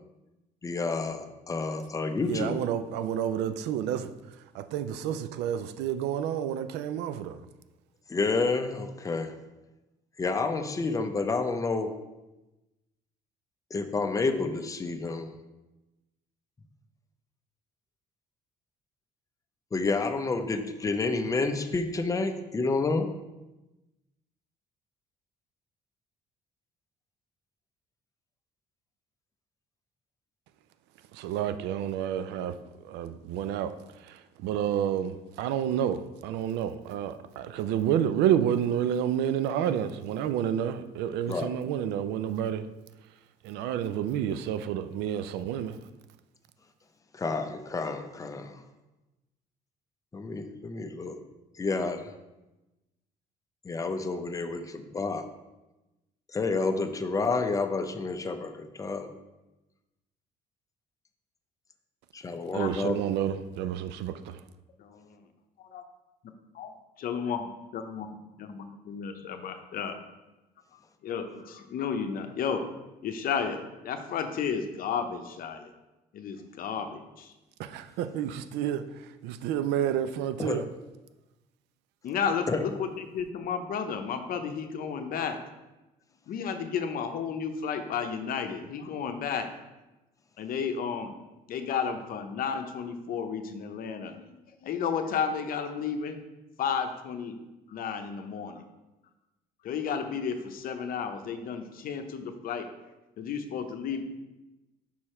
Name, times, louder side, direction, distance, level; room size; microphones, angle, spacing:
voice 1, 0.6-2.6 8.1-9.3 10.2-11.9 13.7-15.3 19.7-23.1 41.3-41.5 47.1-48.6 50.1-51.2 51.5-52.1 53.6-55.3 56.3-59.1 62.1-63.0 80.4-80.7 82.5-82.7, left 3 dB, 20° left, 0.5 m, -29 dB
voice 2, 2.2-4.1 4.5-7.4 31.1-33.7 34.0-42.7 43.4-45.8 62.5-64.4 77.6-80.6, right 10 dB, 90° right, 0.4 m, -30 dB
voice 3, 67.0-70.0 71.0-72.6 73.0-75.7 76.1-77.3 82.0-85.4 86.3-89.5 90.4-91.1 91.5-96.2 96.6-97.4 97.7-98.6 99.6-102.7 103.2-104.0, left 6 dB, 60° left, 0.7 m, -32 dB
5.5 x 4.7 x 4.3 m
cardioid pair, 110°, 17 cm